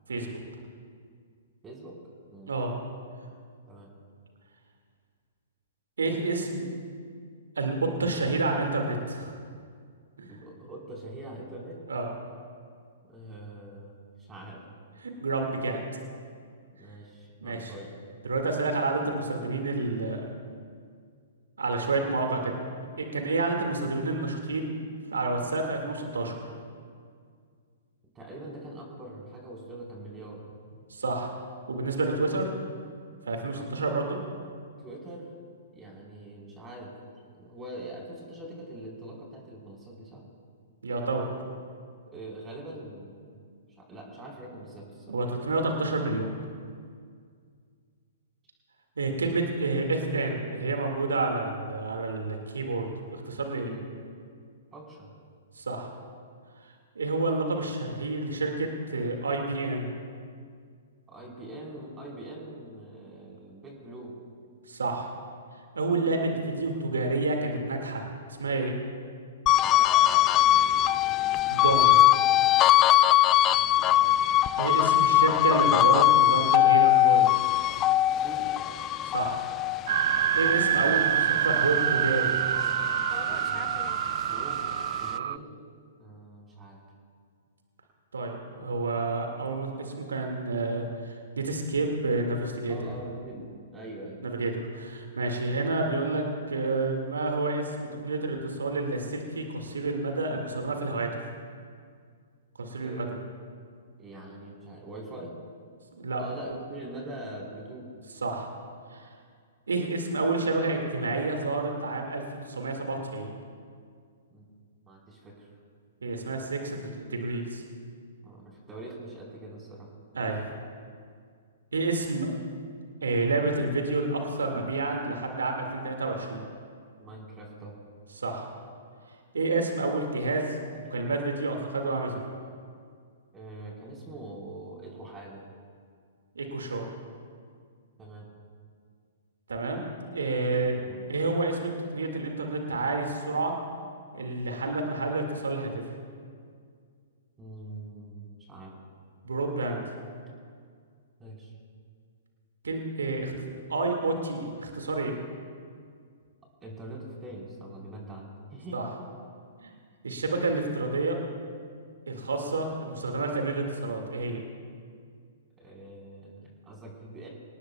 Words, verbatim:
فيسبوك. فيسبوك. مم. اه. تمام. ايه اسم القطة الشهيرة على الانترنت؟ قطة شهيرة على الإنترنت. اه. آه مش عارف. جرامبي كات. ماشي ماشي. مالفاي. دلوقتي اسألك على عدد المستخدمين ال... على شوية مواقع كده. إيه- كان ايه عدد المستخدمين النشطين على واتساب في ألفين وستاشر؟ تقريبا ده كان أكبر حاجة وصلنا، كان مليار. صح. وبالنسبة لتويتر في ألفين وستاشر برضه؟ تويتر يعني مش عارف. هو يعني ألفين وستاشر دي كانت الانطلاقة بتاعت المنصات دي صح؟ يعتبر. آه غالبا. مش ع... لا مش عارف الرقم بالظبط هو الصراحة. ثلاثمائة وثلاثة عشر مليون. إيه كلمة اف ام اللي هي موجودة على ال... على الكيبورد اختصار لايه؟ فانكشن. صح. ايه هو اللقب الشهير لشركة اي بي ام؟ اي بي ام اي بي ام بيج بلو. صح. أول لعبة فيديو تجارية كانت ناجحة اسمها ايه؟ بوم. ايه اسم الشركة اللي بتطور نظام تشغيل أندرويد؟ جوجل. صح. ايه اسم أول متصفح ويب تجاري؟ ويب تجاري. آه مش عارف. طيب هو أول م- اسمه كان ديت سكيب نافيجيتور. اه دي- ايوه ايوه. نافيجيتور. ماشي. هنا بيقول لك آه، ما هو اسم تقنية الاتصال اللاسلكي قصير المدى المستخدمة في الهواتف؟ قصير المدى. آه يعني مش عارف، واي فاي. اه لا. لا، قصير المدى بلوتوث. صح. ايه اسم اول شبكة اجتماعية ظهرت عام ألف وتسعمائة وسبعة وتسعين؟ مم. ما عنديش فكرة. هي اسمها ستة ديجريز. آه، انا في التواريخ مش قد كده الصراحة. ايوه. ايه اسم آه، لعبة الفيديو الأكثر مبيعا لحد عام ألفين وتلاتة وعشرين؟ ماينكرافت طبعا. صح. ايه اسم أول جهاز مكالمات فيديو أنتجته أمازون؟ آه كان اسمه ايكو حاجة. ايكو شو. تمام. تمام. ايه تمام. إيه هو اسم تقنية الإنترنت عالي السرعة اللي حلت محل الاتصال الهاتفي؟ مم، مش عارف. برود باند. ماشي. كلمة اي او تي اختصار ايه؟ انترنت اوف ثينجز طبعا، دي مادة عندي. صح. الشبكة الافتراضية الخاصة بمستخدمات تأمين الاتصالات ايه هي؟ آه، قصدك في بي ان.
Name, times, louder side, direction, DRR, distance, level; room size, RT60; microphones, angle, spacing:
voice 1, 1.6-2.0 2.3-2.5 3.7-3.9 10.3-11.8 13.1-14.6 16.8-17.9 28.1-30.4 34.8-35.3 35.7-36.9 37.3-40.2 42.1-43.4 43.8-45.2 53.6-53.9 54.7-55.1 61.1-64.2 70.3-70.7 71.6-71.8 73.5-74.3 78.2-78.5 83.3-84.6 85.0-85.5 86.0-86.8 92.7-94.2 102.8-103.1 104.0-105.3 106.2-107.9 114.3-114.4 114.9-115.5 118.2-119.9 127.0-127.8 133.3-135.4 138.0-138.3 140.8-141.1 147.4-148.7 151.2-151.5 156.6-158.9 165.6-167.3, right 1 dB, 15° right, -2 dB, 4.4 m, -43 dB
voice 2, 2.5-2.8 6.0-6.7 7.6-9.3 10.2-10.3 11.9-12.1 15.0-15.8 17.4-17.7 18.2-20.2 21.6-22.5 23.0-24.8 25.1-26.4 30.9-31.3 31.7-32.5 33.3-34.2 40.8-41.3 45.1-46.3 49.0-53.7 55.6-55.9 57.0-60.0 64.7-65.1 65.8-68.1 68.4-68.7 71.5-72.0 74.6-77.3 79.0-79.4 80.4-82.4 88.1-92.9 94.2-101.1 102.6-103.1 105.9-106.2 108.2-108.5 108.9-109.0 109.7-113.3 116.0-117.6 120.1-120.4 121.7-122.3 123.0-126.4 128.2-128.5 129.3-130.5 130.7-132.3 136.4-136.9 139.5-139.8 140.1-140.8 141.1-143.5 144.1-145.8 149.2-149.8 152.6-155.2 158.7-158.9 159.6-159.8 160.0-161.2 162.1-164.4, right 3 dB, 75° right, 3 dB, 2.1 m, -29 dB
sound 1, 69.5-82.1 82.5-84.2, left 13 dB, 25° left, 0.3 m, -22 dB
sound 2, 79.9-85.4, right 11 dB, 55° right, 0.3 m, -26 dB
26.5 x 18.5 x 2.4 m, 2.1 s
figure-of-eight pair, 115°, 0 cm